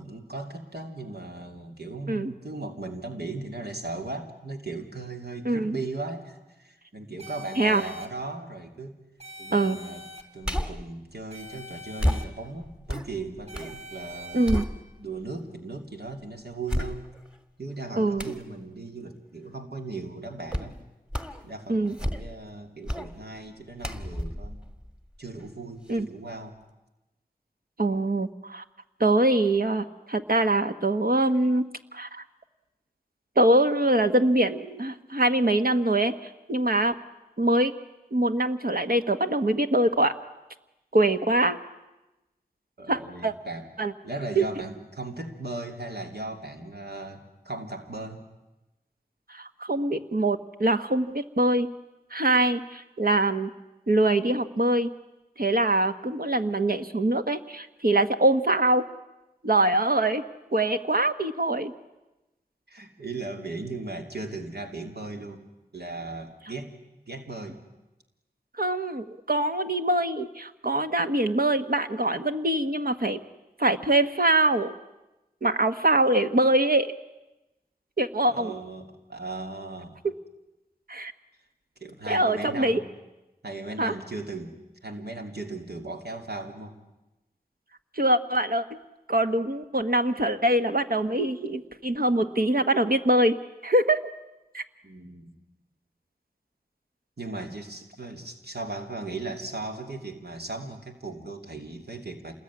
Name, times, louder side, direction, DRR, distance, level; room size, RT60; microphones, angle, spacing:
voice 1, 0.0-9.0 9.4-10.1 10.3-14.6 15.0-17.1 17.6-20.8 21.4-24.7 25.2-26.5 42.8-43.7 44.0-48.2 62.7-65.4 65.7-66.7 67.1-67.6 78.3-80.0 81.8-82.9 83.4-84.5 84.8-86.7 94.8-95.3 97.2-102.3, right 2 dB, 90° right, 3 dB, 2.7 m, -37 dB
voice 2, 5.4-5.8 7.6-7.8 9.5-9.8 14.3-14.6 18.0-18.2 21.7-22.0 25.9-26.1 27.8-28.6 29.0-32.2 33.4-36.2 36.5-36.9 37.4-37.7 38.1-40.1 40.9-41.6 42.9-43.3 43.8-43.9 44.4-44.5 49.3-51.7 52.1-53.5 53.9-54.9 55.4-58.9 59.4-60.2 60.5-61.7 68.6-73.2 73.6-74.7 75.4-76.9 78.0-78.5 80.9-81.1 82.1-82.8 83.8-83.9 87.9-88.6 89.1-93.4 93.6-94.0 94.5-94.6, right 1 dB, 65° right, 8 dB, 1.4 m, -23 dB
sound 1, 7.2-8.1 9.2-10.2 11.3-12.2 13.5-14.6, equal, 40° right, 3.7 m, -43 dB
sound 2, 10.4-10.9 12.0-13.8 14.1-15.2 15.8-15.9 16.7-17.4 18.2-18.5 20.5-20.8 21.1-21.5 21.8-22.5 22.9-23.1 23.8-25.5 25.9-26.0, equal, 5° right, 2.0 m, -31 dB
27.5 x 20.5 x 9.7 m, 1.0 s
wide cardioid pair, 40°, 16 cm